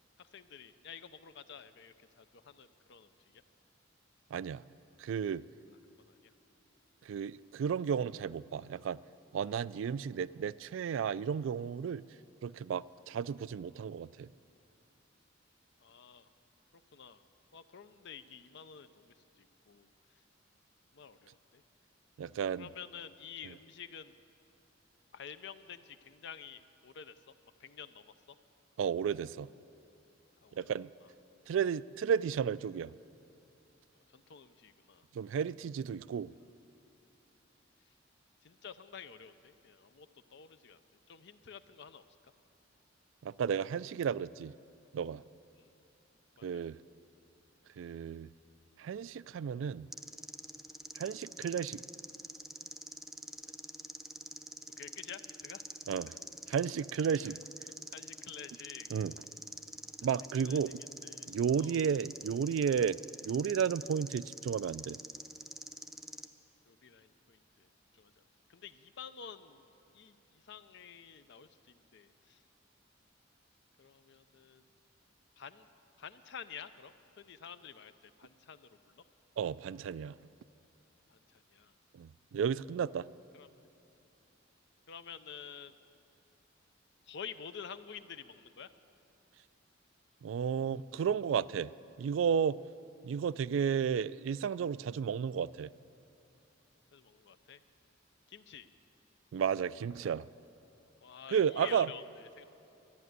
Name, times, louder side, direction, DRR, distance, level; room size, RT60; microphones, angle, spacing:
voice 1, 0.2-3.4 6.1-6.3 15.8-16.3 16.9-17.2 17.5-19.9 20.9-21.6 22.6-24.1 25.1-27.3 27.6-28.4 30.4-30.6 31.0-31.1 34.1-35.0 38.4-40.8 41.1-42.0 45.5-45.7 46.4-46.6 53.5-53.6 54.8-55.6 57.2-57.4 57.9-58.9 60.4-60.7 61.0-61.3 61.6-61.8 66.7-68.2 68.5-69.7 69.9-72.4 73.8-74.6 75.4-75.7 76.0-79.0 81.1-81.7 83.3-83.5 84.9-85.7 87.0-88.7 96.9-97.6 98.3-98.7 101.0-102.4, left 7 dB, 65° left, 12 dB, 0.6 m, -50 dB
voice 2, 4.3-4.6 5.0-5.4 7.0-9.0 9.3-12.0 12.4-14.3 22.2-22.7 28.8-29.5 30.6-30.9 31.5-32.9 35.1-36.3 43.2-44.5 44.9-45.2 46.4-46.8 47.8-48.3 48.8-49.9 51.0-51.8 55.9-56.1 56.5-57.4 58.9-59.1 60.0-60.7 61.3-63.0 63.2-65.0 79.4-80.2 81.9-83.1 90.2-91.7 92.0-92.6 93.0-95.7 99.3-100.3 101.3-101.9, right 7 dB, 75° right, 18 dB, 0.3 m, -33 dB
sound 1, 49.9-66.3, right 1 dB, ahead, 0.5 m, -47 dB
12.5 x 11.0 x 9.3 m, 2.8 s
head